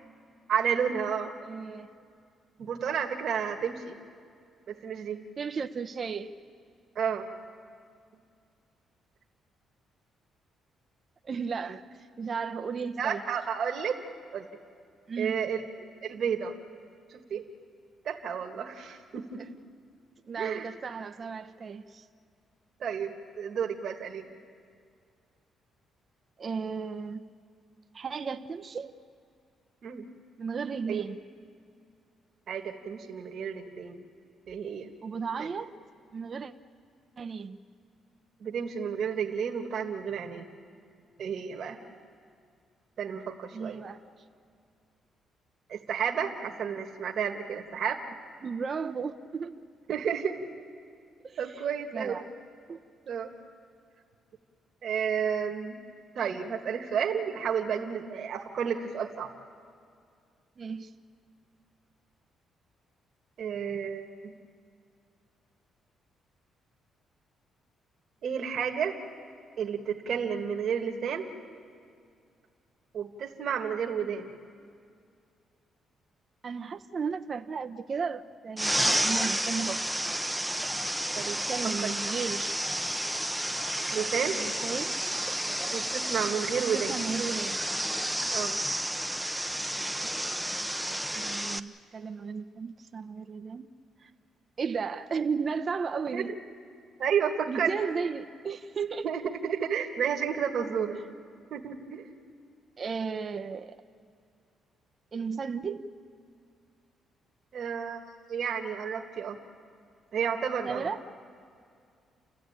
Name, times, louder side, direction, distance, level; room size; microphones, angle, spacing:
voice 1, 0.5-1.3 2.7-4.0 4.7-5.2 6.9-7.3 13.0-14.0 14.3-14.5 15.2-16.5 17.1-17.4 18.0-19.4 20.4-20.7 22.8-24.3 29.8-30.1 30.9-31.0 32.5-34.0 34.5-34.9 35.4-35.5 38.4-40.5 41.2-41.8 43.0-43.8 45.7-48.0 49.9-50.4 51.4-52.2 53.1-53.3 54.8-55.8 56.1-59.3 63.4-64.3 68.2-69.0 69.6-71.3 72.9-74.3 81.1-81.4 81.8-81.9 83.9-84.4 85.7-87.0 88.3-88.6 90.0-90.2 96.1-96.2 97.0-97.8 99.0-101.0 101.5-102.1 107.5-108.0 108.3-109.4 110.1-110.9, right 7 dB, 60° right, 1.7 m, -31 dB
voice 2, 1.4-1.9 5.4-6.3 11.2-11.9 12.2-13.2 15.1-15.4 20.3-22.0 26.4-27.2 27.9-28.9 30.4-31.2 35.0-35.7 36.1-36.5 37.2-37.6 43.5-44.0 48.4-49.5 51.2-51.6 51.9-52.3 52.7-52.8 60.6-60.9 76.4-79.8 81.5-82.6 84.4-85.0 86.6-87.6 91.1-93.7 94.0-94.1 94.6-96.3 97.5-99.1 100.9-101.1 102.8-103.7 105.1-105.8 110.6-111.0, right 5 dB, 45° right, 0.9 m, -34 dB
sound 1, 78.6-91.6, right 1 dB, 5° right, 0.8 m, -31 dB
30.0 x 13.5 x 8.9 m
cardioid pair, 90°, 0 cm